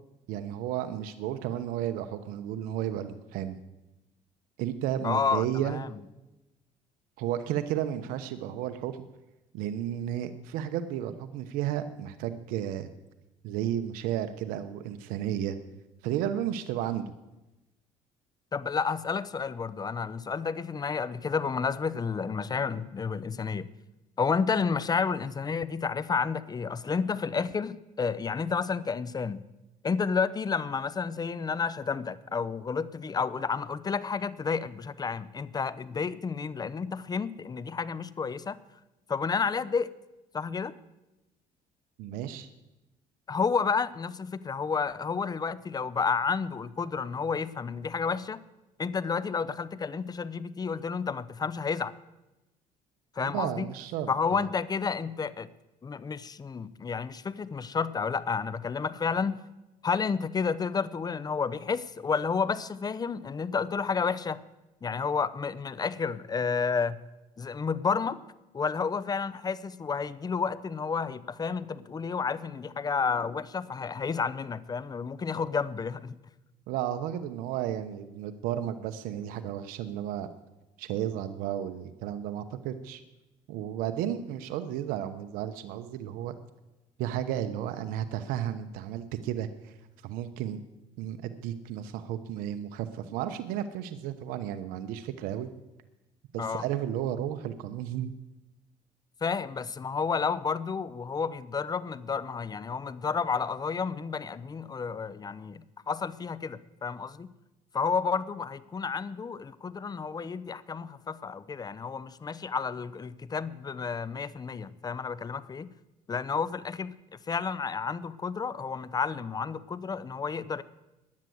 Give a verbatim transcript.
يعني هو مش بقول كمان ان هو يبقى حكم، انا بقول ان هو يبقى المحامي. انت اه مبدئيا تمام. هو كده كده ما ينفعش يبقى هو الحكم، لان في حاجات بيبقى الحكم فيها محتاج آه، زي مشاعر كده او انسانيه، فدي غالبا مش تبقى عنده. طب لا، هسألك سؤال برضو. انا السؤال ده جه في دماغي قبل كده بمناسبة المشاعر والإنسانية. هو انت المشاعر والإنسانية دي تعرفها عندك ايه؟ اصل انت في الاخر آه، يعني انت مثلا كإنسان، انت دلوقتي لما مثلا سي ان انا شتمتك او غلطت فيك او عم- قلت لك حاجة تضايقك بشكل عام، انت اتضايقت منين؟ لان انت فهمت ان دي حاجة مش كويسة، فبناء عليها اتضايقت، صح كده؟ ماشي. هو بقى نفس الفكره. هو هو دلوقتي لو بقى عنده القدره ان هو يفهم ان دي حاجه وحشه، انت دلوقتي لو دخلت كلمت شات جي بي تي قلت له انت ما بتفهمش، هيزعل. فاهم لا قصدي؟ مش شرط فهو انت يعني. كده انت م- مش يعني مش فكره مش شرط او لا، انا بكلمك فعلا. هل انت كده تقدر تقول ان هو بيحس، ولا هو بس فاهم ان انت قلت له حاجه وحشه؟ يعني هو م- من الاخر آه، ز- متبرمج، ولا هو فعلا حاسس وهيجي له وقت ان هو هيبقى فاهم انت بتقول ايه وعارف ان دي حاجه وحشه فهيزعل منك؟ فاهم؟ ممكن ياخد جنب يعني. لا اعتقد ان هو يعني متبرمج بس ان دي حاجه وحشه، انما مش هيزعل بقى والكلام ده ما اعتقدش. وبعدين مش قصدي يزعل او ما يزعلش، انا قصدي اللي هو في حاجه اللي هو انا هتفهم انت عملت كده، فممكن م- اديك مثلا حكم مخفف. ما اعرفش الدنيا بتمشي ازاي طبعا، يعني ما عنديش فكره قوي، بس عارف اه اللي هو روح القانون. فاهم. بس ما هو لو برضو وهو بيتدرب متدرب، ما هو يعني هو متدرب على قضايا من بني ادمين آه، آه، يعني حصل فيها كده، فاهم قصدي؟ فهو برضو هيكون عنده القدرة ان هو يدي احكام مخففة او كده. يعني هو مش ماشي على ال- الكتاب مية في المية. فاهم انا بكلمك في ايه؟ لان هو في الاخر فعلا عنده القدرة، هو متعلم وعنده القدرة ان هو يقدر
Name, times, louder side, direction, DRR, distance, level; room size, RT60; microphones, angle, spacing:
voice 1, 0.3-3.6 4.6-5.8 7.2-9.0 9.5-12.9 13.4-15.6 16.0-17.1 42.0-42.5 53.2-54.5 76.7-80.3 80.8-83.0 83.5-86.3 87.0-89.7 90.0-90.6 91.0-95.5 96.3-98.1, right 11 dB, 85° right, 10 dB, 0.9 m, -33 dB
voice 2, 5.0-5.9 18.5-23.7 24.2-29.4 29.8-38.6 39.1-39.9 40.3-40.7 43.3-48.4 48.8-51.9 53.1-53.7 54.1-55.5 55.8-59.4 59.8-64.4 64.8-67.0 67.4-68.2 68.5-76.2 96.4-96.6 99.2-107.3 107.7-115.7 116.1-116.9 117.3-120.6, left 5 dB, 25° left, 17 dB, 0.8 m, -31 dB
16.0 x 10.5 x 7.9 m, 1.0 s
cardioid pair, 95°, 14 cm